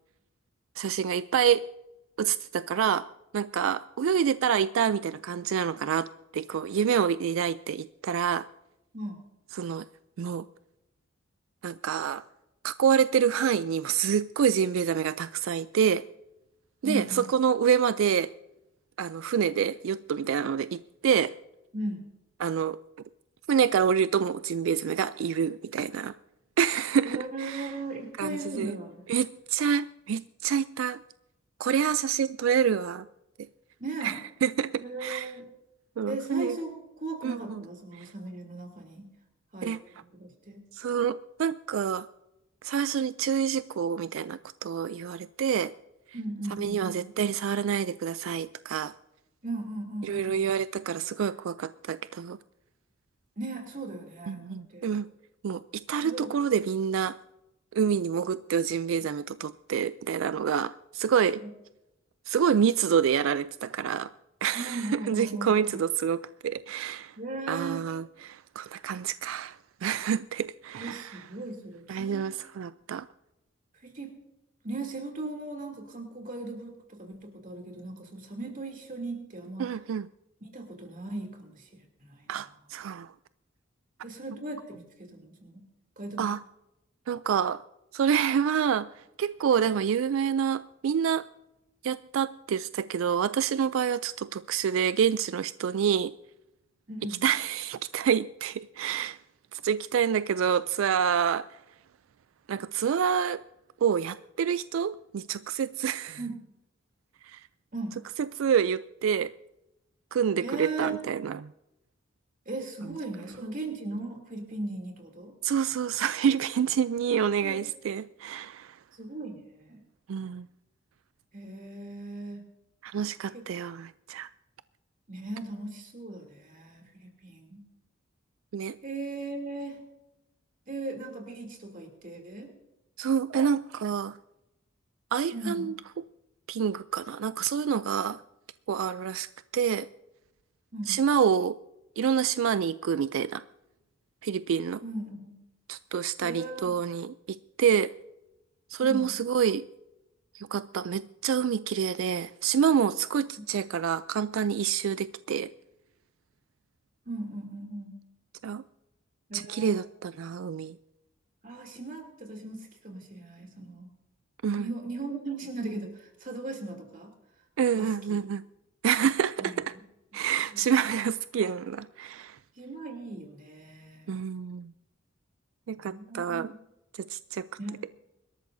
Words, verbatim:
写真がいっぱい写ってたから、なんか泳いでたらいたみたいな感じなのかなってこう夢を抱いていったら、うん。そのもうなんか囲われてる範囲にもすっごいジンベエザメがたくさんいて、うんうで、そん。この上まであの船でヨットみたいなので行って、うん。あの船から降りるともうジンベエザメがいるみたいなえー、いっぱいい感じで、るんだ。めっちゃめっちゃいた。こりゃ写真撮れるわって。ねえ。えー、え、最初船、怖くなかっうんうん。たそのサメリの中に入っえ、たりとかして。そう、なんか、最初に注意事項みたいなことを言われて、うんサメには絶対に触らないでくださいとか、うんうんうんいろいろうん言われたからすごい怖かったけど、うん。ねえ、そうだよね。だっでて、も、もう至るところでみんな海に潜ってはジンベエザメと撮ってみたいなのが、すごい、すごい密度でやられてたから、うんうん人口密度すごくて、うん。あねー、こんな感じか。ってえ、え、すごい、それ。フィリ、大丈夫そうだった。フィリ、ね、セブ島もなんか観光ガイドブックとか見たことあるけど、なんかそのサメと一緒にってあんうまんうん。見たことないかもしれないな。あ、そう。え、それどうやって見つけたのそのガイドブック。あ、なんか、それは結構でも有名な、みんなやったって言ってたけど、私の場合はちょっと特殊で、現地の人に行きたい、うん。行きたいって、ちょっと行きたいんだけど、ツアー、なんかツアーをやってる人に直接 うん。う直ん。接言って組んでくれたみたいえなー、え、す感ごいね。そのじかな。現地のフィリピン人にってこと。そうそうそう、フィリピン人にお願いして、すごいね。うん、へえ。楽しかったよ、めっちゃ。ねえ、楽しそうだね、フィリピン。ね。へえ。で、なんかビーチとか行って、そう、え、なんか、アイランうん、ドホッピングかななんかそういうのが結構あるらしくて、うん、島を、いろんな島に行くみたいな。フィリピンのうん。ちょっとした離島ええに行って、それもすうん、ごい良かった。めっちゃ海綺麗で、島もすごいちっちゃいから簡単に一周できて、うん、うん、うん。じゃあ、めっうん。ちゃ綺麗だっええたな、海。ああ、島って私も好きかもしれない。その、うん。日本、日本の話になるけど、佐渡島とかうんうんうんうは好き。ん。うん。島が好きなんだ。島いいようね。ん。よかっうん。た。じゃあちっちゃくね。て。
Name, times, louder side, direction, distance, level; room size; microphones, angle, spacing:
voice 1, 0.8-1.7 2.2-6.1 6.3-8.5 9.5-9.9 10.2-10.5 11.6-12.2 12.6-16.0 16.8-18.3 19.0-21.3 22.4-22.8 23.5-26.1 26.6-27.7 28.2-28.8 29.1-31.0 31.6-33.1 34.0-34.1 34.4-35.3 36.0-36.6 37.2-37.6 38.0-38.1 39.6-39.8 40.7-42.1 42.6-45.7 46.6-48.9 50.0-52.4 54.3-55.1 55.4-57.2 57.7-61.4 62.3-64.1 64.4-67.1 67.5-71.2 71.9-73.1 79.6-80.1 82.3-83.1 86.2-86.4 87.1-87.6 87.9-91.3 91.8-96.1 97.2-99.2 99.5-101.5 102.5-103.4 103.8-106.2 107.2-107.4 108.2-109.3 110.1-111.5 115.4-118.8 120.1-120.5 122.8-124.3 128.5-128.8 133.0-134.2 135.1-135.8 136.5-138.2 138.7-139.3 139.5-139.9 140.9-141.6 142.0-143.4 144.2-144.8 145.7-147.9 148.7-149.7 150.3-155.5 158.4-158.6 159.3-160.8 164.4-164.7 167.6-168.4 168.8-169.7 170.1-172.4 174.1-174.7 175.7-176.5 177.0-177.5, right 8 dB, 85° right, 0.3 m, -27 dB
voice 2, 16.8-17.2 21.7-22.0 27.0-29.0 33.8-34.2 34.8-35.5 36.1-39.1 39.5-40.6 46.1-47.0 49.4-50.4 53.4-54.9 56.0-56.3 61.4-61.5 64.5-65.7 67.2-67.8 70.8-72.3 73.7-74.1 74.6-79.7 80.4-82.5 84.0-85.6 86.0-86.3 96.9-97.2 106.2-106.4 107.7-108.0 110.4-111.0 112.5-115.3 117.4-117.6 118.9-119.8 121.3-122.4 123.3-123.5 125.1-127.6 128.8-129.8 130.7-132.5 135.3-135.7 140.7-141.0 144.8-145.4 146.2-146.7 148.8-149.2 157.1-158.0 159.3-159.8 161.4-163.9 164.6-167.1 167.7-168.3 169.4-169.5 170.5-170.8 172.6-174.2 175.7-176.6 177.6-177.8, right 2 dB, 40° right, 2.8 m, -38 dB
24.5 x 13.0 x 2.6 m
head